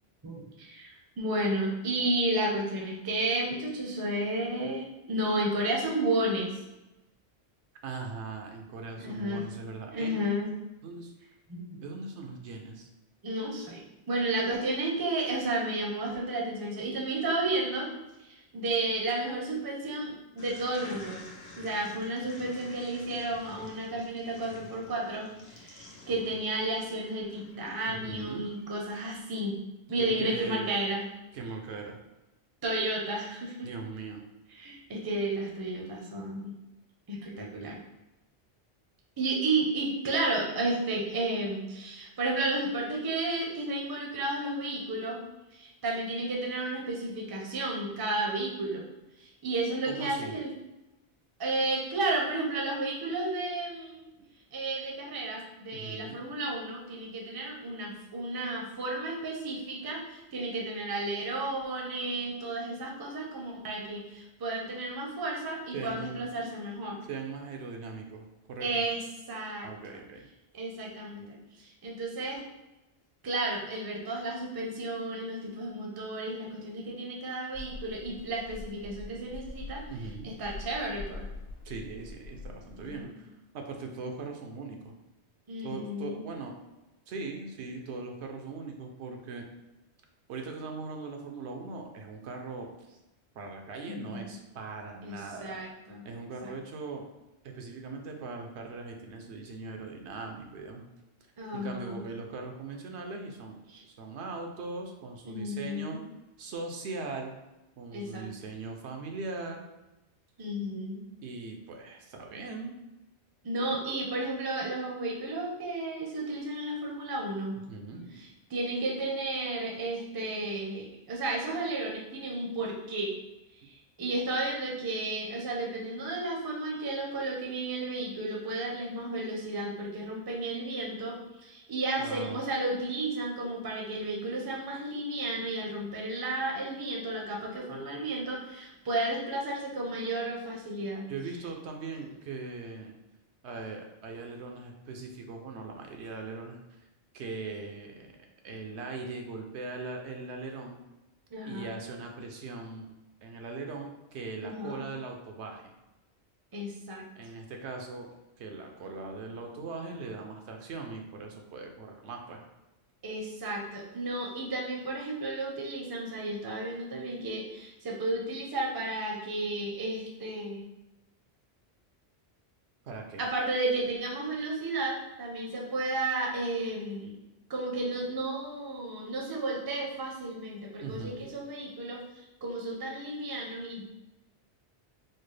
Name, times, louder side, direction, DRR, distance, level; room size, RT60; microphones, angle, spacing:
voice 1, 0.2-6.6 9.0-9.5 9.9-10.5 11.5-11.8 13.2-17.9 18.2-21.3 21.6-29.6 29.9-31.0 32.6-33.7 34.5-36.5 37.1-37.8 39.2-45.2 45.5-48.8 49.2-50.5 51.4-54.0 54.5-67.0 68.6-69.0 69.3-70.0 70.5-72.4 73.2-79.8 80.2-81.3 82.8-83.2 85.5-86.2 93.8-94.4 95.0-96.1 96.4-96.5 101.4-102.1 103.7-103.8 105.2-106.0 107.9-108.5 110.4-111.0 113.4-117.6 117.9-123.1 123.5-141.0 151.3-151.7 154.4-154.8 156.5-157.0 163.0-170.6 173.2-177.2 177.5-183.9, right 2 dB, 30° right, -1 dB, 0.5 m, -32 dB
voice 2, 7.8-10.2 10.8-11.1 11.8-12.9 27.9-28.5 30.0-30.7 31.3-32.0 33.6-34.2 49.9-50.4 54.2-54.3 55.7-56.2 65.7-66.3 67.1-68.8 69.6-70.3 79.9-80.3 81.6-84.9 85.6-86.6 87.1-89.5 90.3-93.0 93.3-95.6 96.0-97.0 97.4-100.9 101.5-103.6 103.9-106.0 106.4-107.3 107.8-109.6 111.2-112.7 117.7-118.1 132.0-132.4 141.1-143.0 143.4-146.9 147.1-148.2 148.4-150.8 151.4-152.9 153.2-155.7 157.2-158.1 158.4-162.4 172.8-173.2 180.8-181.3, right 4 dB, 80° right, 3 dB, 0.9 m, -40 dB
sound 1, 20.4-29.0, left 2 dB, 75° left, 1.0 m, -50 dB
sound 2, 77.5-83.0, left 3 dB, 45° left, 0.7 m, -44 dB
4.3 x 2.0 x 3.2 m, 1.0 s
omnidirectional pair, 1.1 m